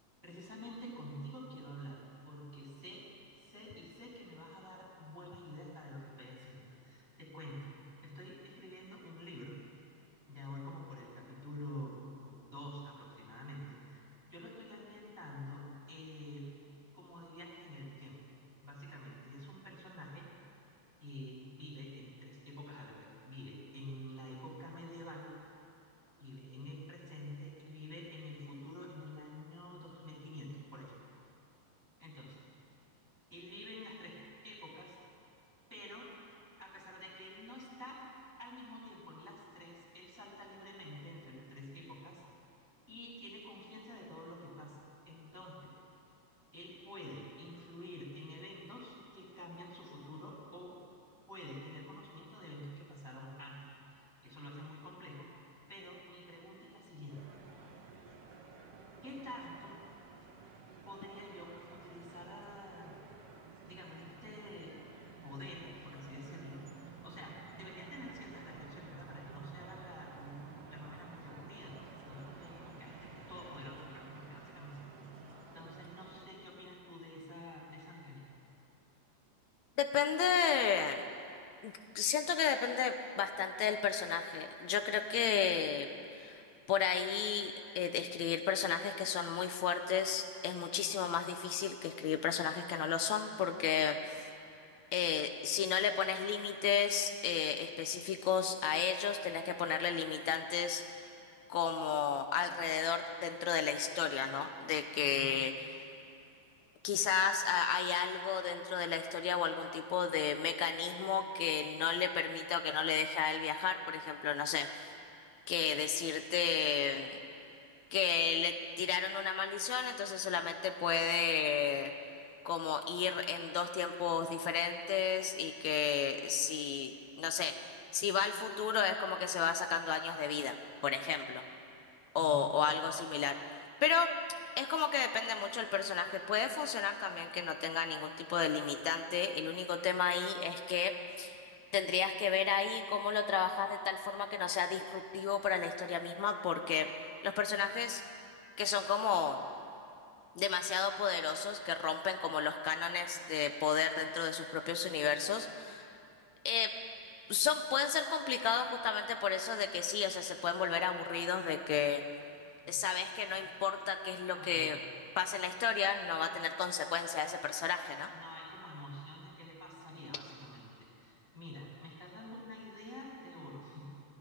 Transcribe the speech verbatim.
Precisamente contigo quiero hablar, porque sé, sé y sé que me vas a dar buenas ideas para lo que estoy haciendo. Te cuento, estoy escribiendo un libro, ya voy como por el capítulo dos aproximadamente. Yo lo estoy ambientando eh, como de viaje en el tiempo, básicamente. Es un personaje que vive en tres épocas a la vez. Vive en la época medieval, vive en el presente y vive en el futuro en el año dos mil quinientos, por ejemplo. Entonces, él vive en las tres épocas, pero a pesar de que él no está al mismo tiempo en las tres, él salta libremente entre las tres épocas y tiene conciencia de todo lo que pasa. Entonces, él puede influir en eventos que cambian su futuro o puede tener conocimiento de eventos que pasaron antes. Eso lo hace muy complejo, pero mi pregunta es la siguiente. ¿Qué tanto podría yo utilizar, digamos, este poder, por así decirlo? O sea, debería tener ciertas restricciones, ¿verdad? Para que no se haga la, la manera más aburrida, ¿no? Que es todo poderoso, básicamente. Entonces, no sé qué opinas tú de esa, de esa noticia. Depende. Siento que depende bastante del personaje. Yo creo que por ahí eh, escribir personajes que son muy fuertes es muchísimo más difícil que escribir personajes que no lo son, porque eh, si no le pones límites eh, específicos a ellos, tenés que ponerle limitantes como alrededor dentro de la historia, ¿no? De que quizás hay algo dentro de la historia o algún tipo de mecanismo que no le permita o que no le deje a él viajar. Por ejemplo, no sé, que decirte que le tiraron una maldición, entonces solamente puede como ir en dos tiempos diferentes, y que si, no sé, si va al futuro es como que se va sacando años de vida, por ejemplo, o, o algo similar. Pero es como que depende mucho del personaje. Puede funcionar también que no tenga ningún tipo de limitante. El único tema ahí es que tendrías que ver ahí cómo lo trabajas de tal forma que no sea disruptivo para la historia misma, porque los personajes que son como demasiado poderosos, que rompen como los cánones de poder dentro de sus propios universos, eh, son, pueden ser complicados justamente por eso, de que sí, o sea, se pueden volver aburridos, de que sabes que no importa qué es lo que pase en la historia, no va a tener consecuencia a ese personaje, ¿no? No hay como emoción de qué le pasaría, básicamente. Mira, me estás dando una idea de oro.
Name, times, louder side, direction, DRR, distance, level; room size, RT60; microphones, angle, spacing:
voice 1, 0.2-3.0 3.4-7.7 8.0-9.6 10.3-16.5 16.9-18.2 18.6-20.3 21.0-25.3 26.2-30.9 32.0-32.4 33.3-34.2 34.4-35.0 35.7-36.1 36.6-38.0 38.4-42.2 42.9-44.8 45.0-45.7 46.5-50.8 51.3-55.3 55.7-57.3 59.0-59.8 60.8-63.0 63.6-64.7 65.2-74.9 75.5-78.2 105.0-105.4 132.2-132.9 162.6-162.9 163.3-163.4 163.7-163.8 164.2-164.7 168.1-173.9, left 1 dB, 15° right, -4 dB, 7.7 m, -49 dB
sound 1, 57.1-76.3, right 4 dB, 50° right, 2.1 m, -53 dB
voice 2, 79.8-81.0 81.6-85.9 86.1-86.4 86.7-94.0 94.9-100.8 101.5-105.5 105.8-105.9 106.8-114.7 115.5-117.2 117.9-121.9 122.4-127.5 127.9-130.5 130.8-131.4 132.1-133.4 133.8-134.1 134.6-141.4 141.7-146.9 147.2-148.0 148.6-149.4 150.3-155.9 156.4-156.7 157.3-162.0 162.7-164.8 165.2-168.1, left 8 dB, 75° left, 7 dB, 1.7 m, -33 dB
28.0 x 21.0 x 5.1 m, 2.7 s
omnidirectional pair, 4.2 m